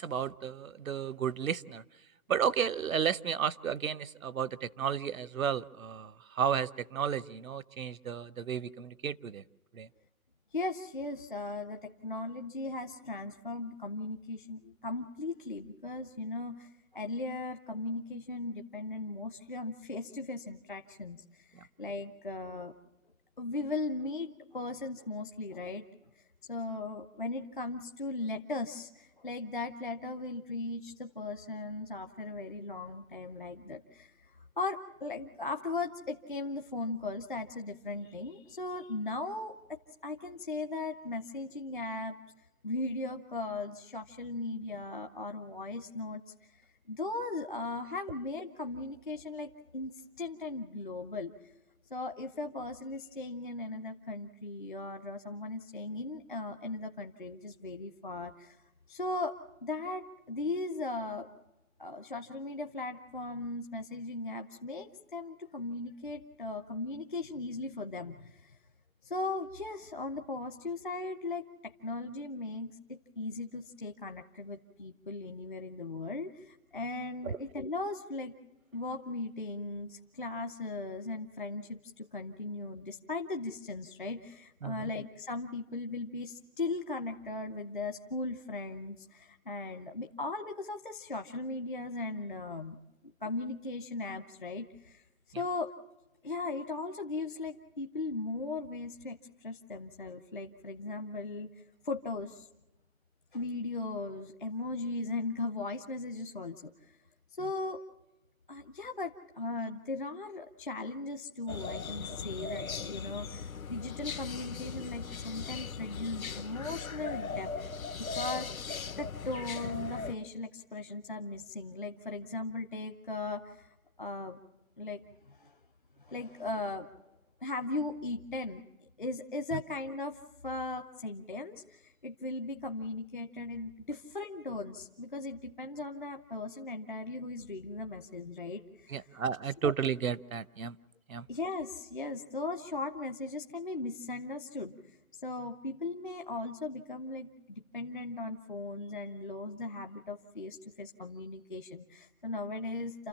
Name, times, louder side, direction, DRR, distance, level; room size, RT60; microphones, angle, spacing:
voice 1, 0.0-1.8 2.3-9.4 9.7-9.9 21.5-21.6 77.2-77.4 84.6-84.9 95.3-95.4 129.5-129.6 138.9-140.8 141.1-141.3, right 7 dB, 70° right, 18 dB, 0.9 m, -33 dB
voice 2, 10.5-22.7 23.4-25.8 26.5-34.3 34.6-42.2 42.6-46.2 46.5-46.6 46.9-51.5 51.9-58.6 58.9-59.4 59.6-61.3 61.8-68.5 69.0-78.3 78.7-95.0 95.4-95.7 96.2-102.5 103.3-107.0 107.4-107.8 108.5-117.5 118.0-124.4 124.8-125.0 125.3-125.5 126.0-126.9 127.4-128.6 129.0-139.0 139.6-139.7 141.3-144.7 145.1-153.1, left 2 dB, 35° left, 5 dB, 0.6 m, -38 dB
sound 1, 111.5-120.1, left 5 dB, 75° left, 1.1 m, -39 dB
29.0 x 14.5 x 7.2 m, 1.0 s
hypercardioid pair, 175°, 42 cm